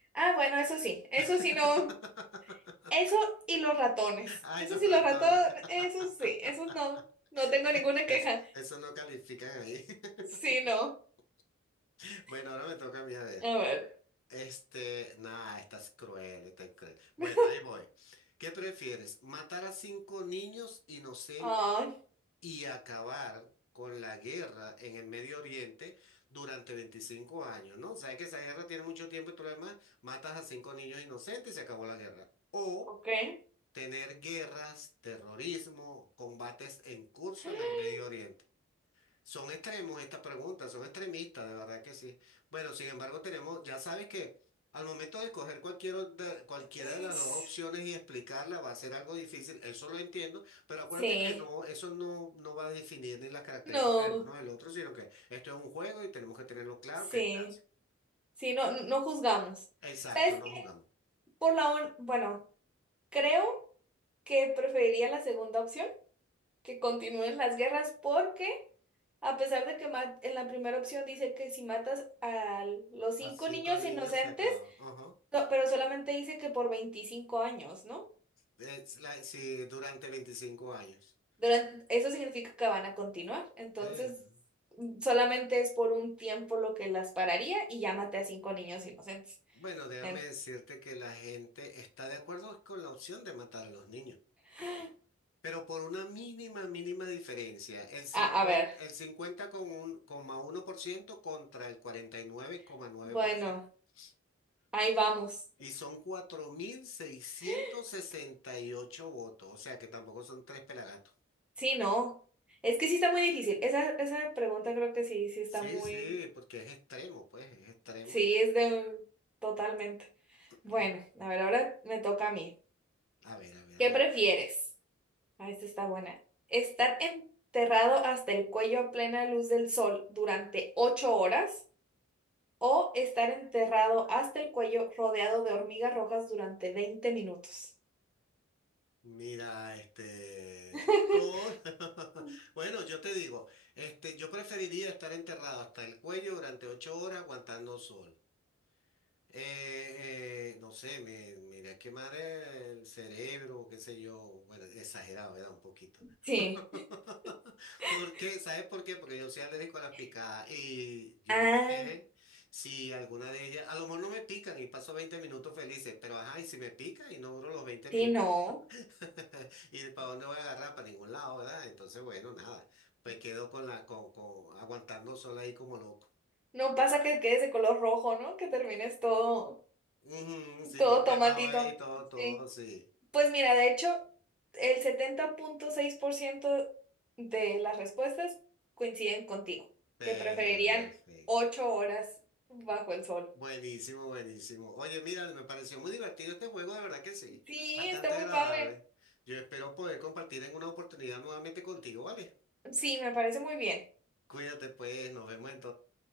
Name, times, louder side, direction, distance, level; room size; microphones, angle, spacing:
voice 1, 0.1-1.9 2.9-4.3 4.7-7.0 7.3-8.4 10.4-10.9 13.4-13.8 17.2-17.6 21.4-21.9 33.0-33.4 37.4-38.0 46.9-47.1 51.0-51.4 53.7-54.3 57.1-57.5 58.4-59.6 60.1-60.6 61.4-62.4 63.1-63.6 64.3-65.9 66.6-68.6 69.2-74.6 75.3-78.0 81.4-84.2 84.8-89.3 90.0-90.2 94.5-94.9 98.1-98.7 103.0-103.6 104.7-105.4 107.4-107.7 111.6-112.1 112.6-116.1 118.1-119.0 119.4-120.1 120.6-122.5 123.8-124.5 125.4-126.2 126.5-127.2 127.5-131.5 132.6-137.7 140.7-141.2 142.2-142.3 156.0-156.8 157.8-158.0 161.3-161.9 167.9-168.6 176.5-179.6 180.8-181.7 182.2-182.4 183.1-184.0 184.5-186.7 187.2-188.3 188.8-189.6 190.0-190.9 191.3-192.1 192.5-193.3 197.5-198.7 202.6-203.8, right 1 dB, 5° right, 1.4 m, -31 dB
voice 2, 4.3-5.4 5.8-5.9 6.2-6.3 7.4-7.5 8.1-8.3 8.5-10.0 12.0-13.4 14.3-21.7 22.4-23.5 23.7-32.2 32.5-32.9 33.7-38.3 39.3-44.3 44.7-57.5 59.8-60.8 73.2-75.1 78.6-81.1 83.8-84.3 89.5-94.2 95.4-103.3 104.0-104.1 105.6-111.0 115.5-118.3 120.8-120.9 123.2-123.9 139.0-148.1 149.3-155.9 157.0-157.1 157.6-168.1 168.7-175.9 180.0-182.8 190.0-191.3 193.3-198.8 199.1-202.3 204.3-205.7, left 3 dB, 80° left, 1.0 m, -43 dB
5.9 x 3.1 x 2.8 m
head